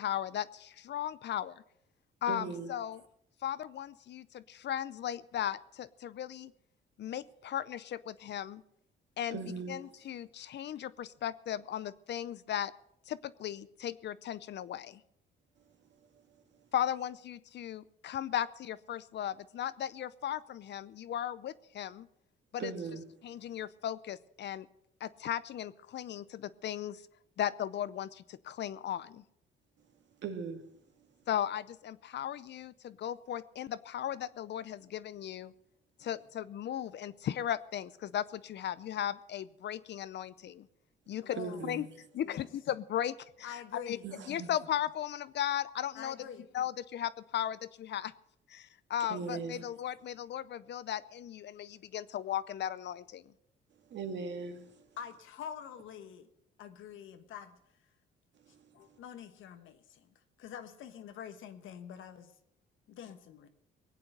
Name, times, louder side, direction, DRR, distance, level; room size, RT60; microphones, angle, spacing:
voice 1, 0.0-1.6 2.2-3.0 3.4-6.5 7.0-8.6 9.2-9.4 9.7-12.7 13.1-15.0 16.7-22.1 22.5-22.7 23.2-24.7 25.0-27.0 27.4-29.2 31.3-35.5 36.0-40.7 41.1-41.4 41.6-41.9 42.1-43.5 43.9-46.2 46.5-48.1 48.5-53.2, left 10 dB, 60° left, 17 dB, 0.6 m, -36 dB
voice 2, 2.3-2.7 9.3-9.8 22.6-23.0 30.2-30.6 41.4-41.9 44.0-44.5 49.1-49.6 53.9-54.9 58.5-59.0, right 5 dB, 65° right, 5 dB, 2.1 m, -39 dB
voice 3, 41.2-41.7 42.2-42.4 43.4-44.1 45.9-46.4 55.0-56.3 56.6-57.6 58.7-62.3 62.9-63.5, left 8 dB, 85° left, 9 dB, 1.3 m, -46 dB
19.5 x 8.6 x 6.6 m, 0.76 s
cardioid pair, 90°, 20 cm